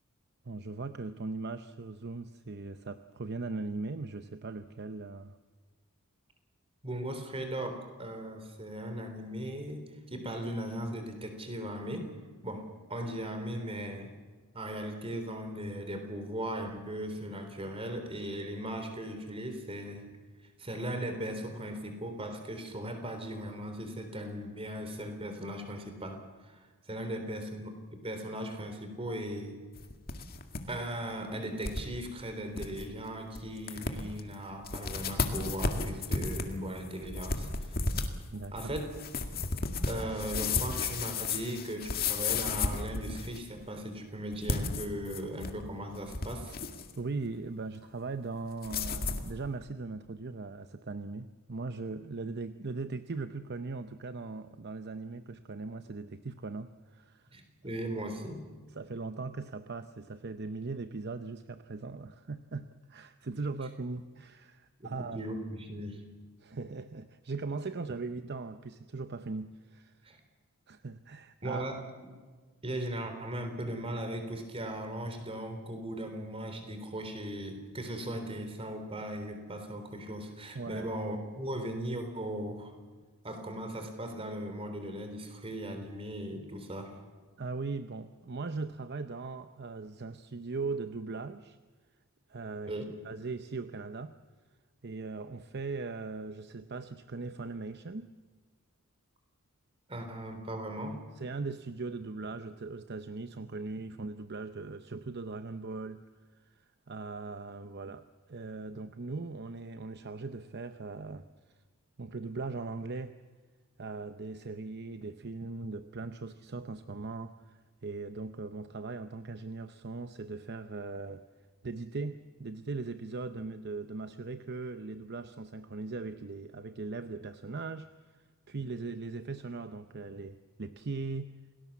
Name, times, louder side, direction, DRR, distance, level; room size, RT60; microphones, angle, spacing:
voice 1, 0.4-5.3 38.3-38.6 47.0-57.3 58.8-65.2 66.4-69.9 70.7-71.7 80.5-80.9 87.4-91.6 92.3-92.7 93.0-94.1 94.8-98.1 101.2-106.0 106.5-106.6 106.9-111.3 112.0-113.2 113.8-121.3 121.6-128.2 128.5-131.3, right 3 dB, 50° right, 10 dB, 0.7 m, -39 dB
voice 2, 6.8-12.1 12.4-14.1 14.5-20.1 20.6-29.6 30.7-37.8 38.5-38.9 39.9-46.6 57.3-58.4 64.8-66.0 70.0-70.2 71.4-71.8 72.6-82.7 83.2-87.0 92.7-92.9 99.9-101.0, right 1 dB, 25° right, 6 dB, 3.6 m, -38 dB
sound 1, 29.8-30.6 30.9-31.0 31.6-31.8 32.2-32.3 32.6-32.9 33.4-33.5 33.7-34.2 34.6-43.5 44.3-45.6 45.9-46.9 48.6-49.3, left 4 dB, 45° left, 2.0 m, -33 dB
28.0 x 18.5 x 7.3 m, 1.4 s
head